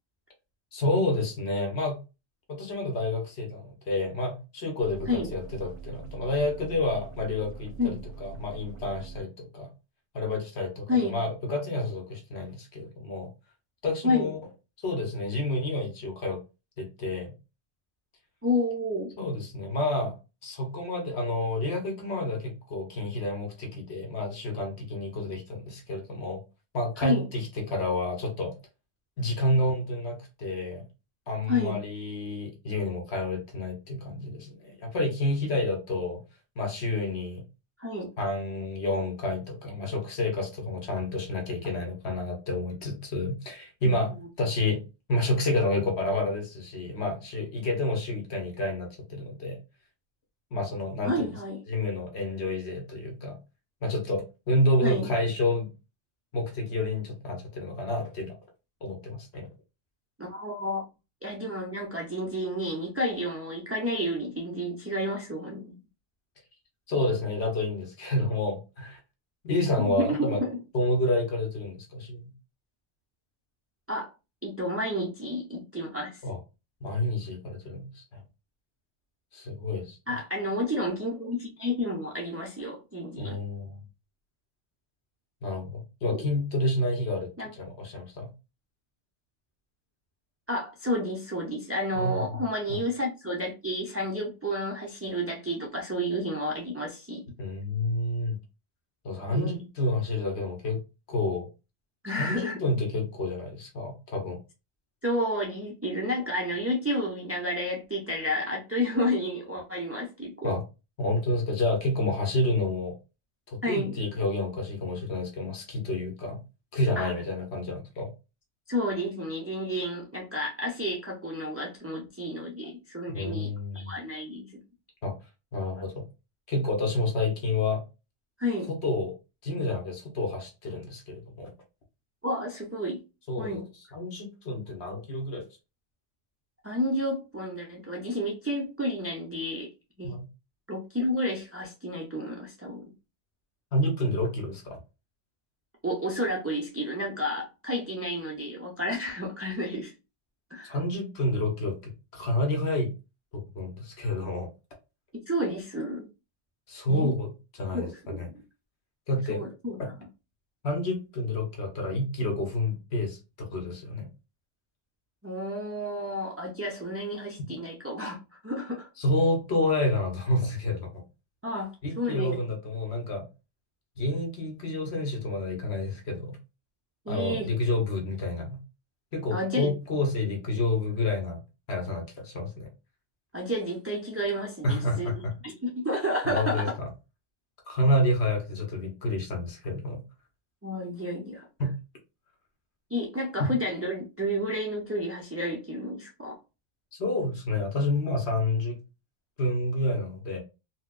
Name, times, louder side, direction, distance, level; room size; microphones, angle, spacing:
voice 1, 0.7-2.0 2.5-9.7 10.1-13.3 13.8-14.4 14.8-16.4 16.8-17.3 19.2-20.2 20.4-26.4 26.7-28.5 29.2-30.8 31.3-36.2 36.6-37.4 38.2-44.8 45.1-49.6 50.5-51.3 51.7-53.4 53.8-55.7 56.3-58.4 58.8-59.5 66.9-69.0 69.4-70.4 70.7-72.3 76.2-76.4 76.8-78.2 79.3-80.0 83.2-83.8 85.4-87.3 87.6-88.3 91.9-92.2 92.7-92.8 97.4-98.4 99.0-100.8 101.1-101.5 102.1-104.4 110.4-110.6 111.0-112.9 113.5-116.4 116.7-118.1 123.1-123.9 125.0-125.1 125.5-126.0 126.5-127.8 128.7-129.1 129.4-131.5 133.3-133.6 133.9-135.5 140.0-140.3 143.7-144.8 150.6-152.9 153.3-154.5 156.7-158.3 159.1-159.4 160.6-164.1 167.4-167.5 169.0-171.0 171.8-173.3 174.0-176.4 177.1-178.6 179.1-181.4 181.7-182.7 184.6-185.3 186.2-186.7 187.7-190.0 191.6-191.7 193.4-193.5 197.0-198.8 199.4-200.4, left 2 dB, 75° left, 1.2 m, -29 dB
sound 1, 4.8-9.2, right 7 dB, 90° right, 1.1 m, -43 dB
voice 2, 18.4-19.1 27.0-27.3 31.5-31.8 37.8-38.1 51.0-51.6 54.8-55.1 60.2-60.9 61.2-65.8 69.8-70.6 73.9-74.1 74.4-76.2 80.1-83.4 86.1-86.2 87.4-87.5 90.5-97.2 99.3-99.5 102.0-102.6 105.0-110.6 113.6-114.0 117.0-117.1 118.7-124.6 128.4-128.7 132.2-133.0 133.4-133.7 136.6-139.7 140.0-140.2 140.7-142.9 145.8-149.9 150.5-150.7 155.1-156.1 156.9-157.1 157.7-158.4 159.3-159.8 165.2-168.2 168.4-168.9 171.4-172.5 177.1-177.5 179.3-179.7 183.3-185.1 185.4-186.7 190.6-191.5 192.9-196.4, left 1 dB, 25° right, 0.3 m, -31 dB
4.3 x 2.1 x 2.3 m
omnidirectional pair, 1.1 m